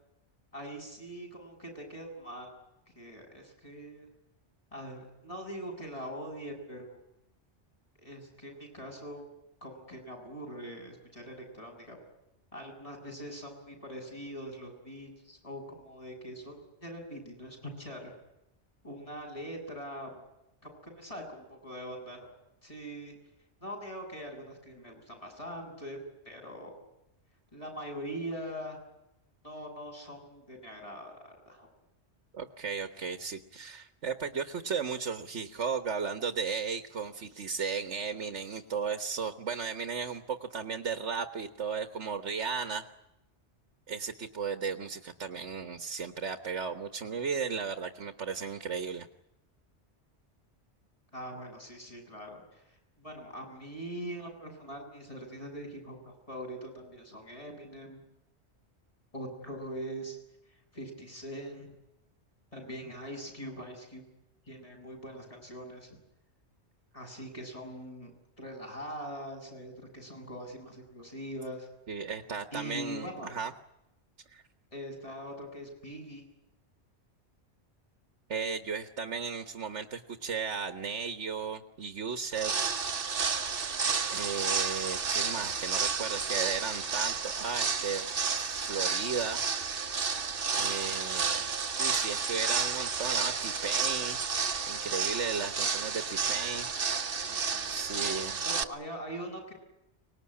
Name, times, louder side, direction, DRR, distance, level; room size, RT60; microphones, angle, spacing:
voice 1, 0.5-2.5 3.0-4.1 4.7-7.0 8.0-9.2 9.6-12.0 12.5-18.1 18.8-20.2 20.6-22.3 22.6-23.2 23.6-26.0 26.2-26.7 27.5-28.8 29.4-31.7 51.1-58.0 59.1-60.2 60.5-61.7 62.5-64.0 64.5-66.0 66.9-68.1 68.4-71.7 72.5-73.3 74.7-76.2 96.9-97.8 98.4-99.5, equal, 30° left, 1 dB, 7.6 m, -42 dB
voice 2, 32.3-42.9 43.9-49.1 71.9-73.5 74.3-74.4 78.3-82.8 84.1-88.1 88.6-89.4 90.5-91.5 91.8-94.2 94.7-96.7 97.7-98.4, right 5 dB, 85° right, 9 dB, 1.6 m, -35 dB
sound 1, 82.3-98.6, right 5 dB, 55° right, 1.3 m, -31 dB
24.5 x 20.0 x 9.9 m, 0.87 s
omnidirectional pair, 1.2 m